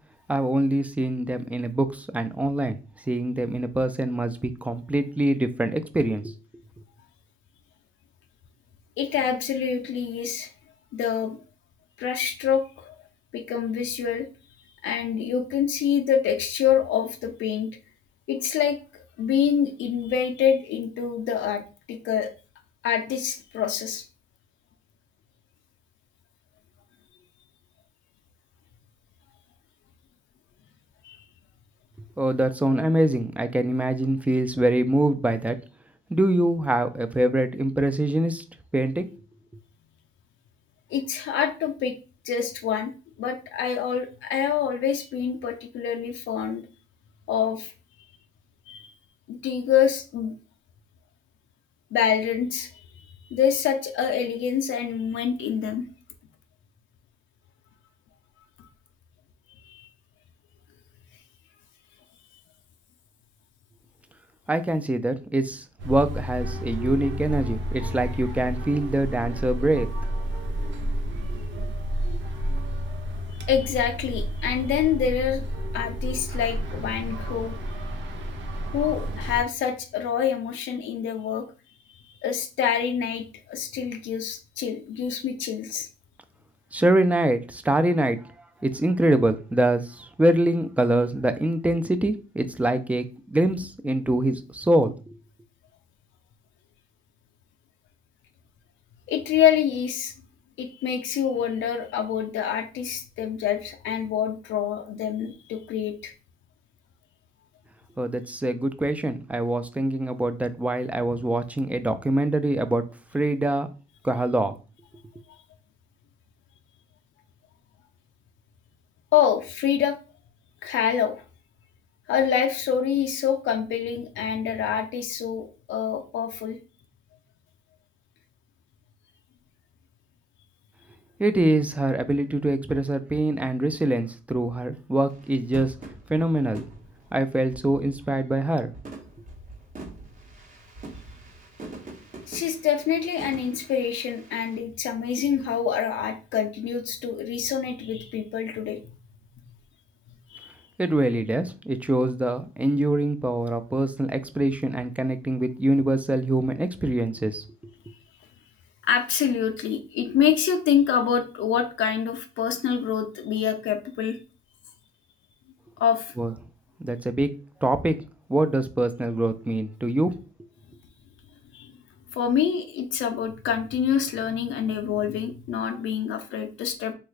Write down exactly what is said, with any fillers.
I've only seen them in books and online. Seeing them in a person must be completely different experience. It absolutely is. The brushstroke become visual and you can see the texture of the paint. It's like being invited into the article artist process. Oh, that sounds amazing. I can imagine feels very moved by that. Do you have a favorite impressionist painting? It's hard to pick just one, but I all I have always been particularly fond of Degas Baldwin's. There's such a elegance and movement in them. I can see that its work has a unique energy. It's like you can feel the dancer breathe. Exactly. And then there are artists like Van Gogh who have such raw emotion in their work. A starry night still gives chill gives me chills. Starry night, starry night. It's incredible. The swirling colors, the intensity. It's like a glimpse into his soul. It really is. It makes you wonder about the artists themselves and what draw them to create. Oh, that's a good question. I was thinking about that while I was watching a documentary about Frida Kahlo. Oh, Frida Kahlo. Her life story is so compelling and her art is so uh, powerful. It is her ability to express her pain and resilience through her work is just phenomenal. I felt so inspired by her. She's definitely an inspiration, and it's amazing how her art continues to resonate with people today. It really does. It shows the enduring power of personal expression and connecting with universal human experiences. Absolutely. It makes you think about what kind of personal growth we are capable of. Well, that's a big topic. What does personal growth mean to you? For me, it's about continuous learning and evolving, not being afraid to step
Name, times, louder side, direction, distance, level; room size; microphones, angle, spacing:
voice 1, 0.3-2.8 3.1-6.3 32.2-35.6 36.1-38.4 38.7-39.1 64.5-69.9 86.7-88.2 88.6-95.2 108.0-112.8 113.1-113.7 114.0-114.6 131.2-135.7 136.1-136.6 137.1-138.7 150.8-157.4 166.2-166.3 166.8-167.3 167.6-168.0 168.3-170.2, right 1 dB, 5° right, 0.3 m, -24 dB
voice 2, 9.0-10.5 10.9-11.4 12.0-12.9 13.3-14.3 14.8-17.7 18.3-21.6 21.9-22.3 22.8-24.0 31.0-31.2 40.9-41.9 42.3-42.9 43.2-46.7 47.3-47.7 48.7-48.9 49.3-50.3 51.9-52.7 53.3-55.8 59.7-59.9 73.5-75.4 75.7-77.6 78.7-81.4 82.2-85.9 99.1-100.1 100.6-106.1 119.1-120.0 120.6-121.2 122.1-126.6 142.3-148.8 150.3-150.5 158.8-164.2 165.8-166.1 171.5-171.7 172.1-176.9, left 8 dB, 75° left, 0.5 m, -26 dB
sound 1, 65.8-79.4, equal, 70° right, 0.7 m, -30 dB
sound 2, 135.1-138.4 138.7-144.6, right 2 dB, 40° right, 1.0 m, -44 dB
3.2 x 2.4 x 3.1 m
cardioid pair, 90°, 20 cm